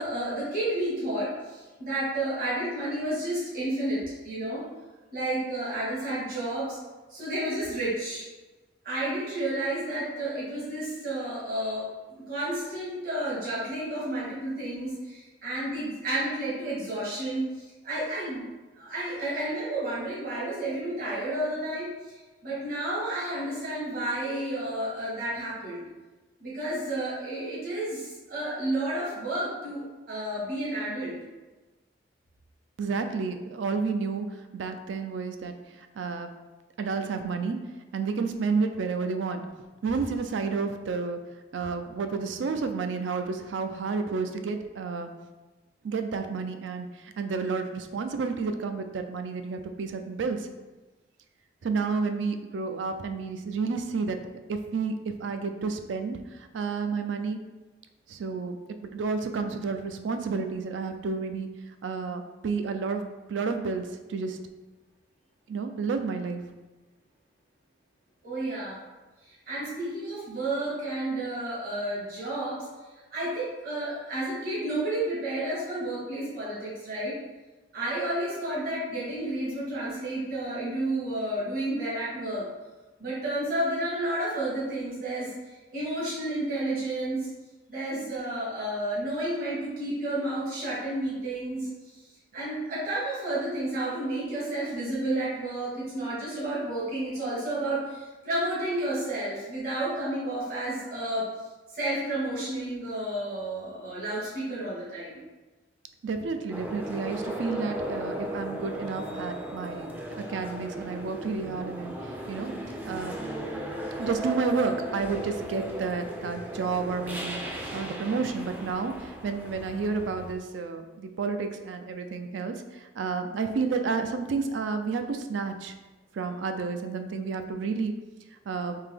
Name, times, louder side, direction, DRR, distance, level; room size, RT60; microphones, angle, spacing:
voice 1, 0.0-4.7 5.1-6.8 7.1-8.3 8.8-11.9 12.3-25.8 26.4-31.2 68.2-68.8 69.2-72.6 73.1-77.2 77.7-82.4 83.0-85.3 85.7-87.3 87.7-91.9 92.3-101.3 101.7-105.2, right 1 dB, 50° right, -8 dB, 1.4 m, -31 dB
voice 2, 32.8-36.3 36.8-37.6 37.9-39.4 39.8-41.2 41.5-45.1 45.8-50.5 51.6-54.2 54.5-57.4 58.1-58.6 58.8-63.0 63.3-64.5 65.5-66.4 106.0-109.9 110.2-112.5 112.9-113.2 114.0-125.7 126.1-127.9 128.5-128.8, right 4 dB, 85° right, 7 dB, 0.4 m, -31 dB
sound 1, 106.5-120.3, right 1 dB, 10° right, 0.3 m, -36 dB
3.6 x 2.8 x 3.4 m, 1.2 s
head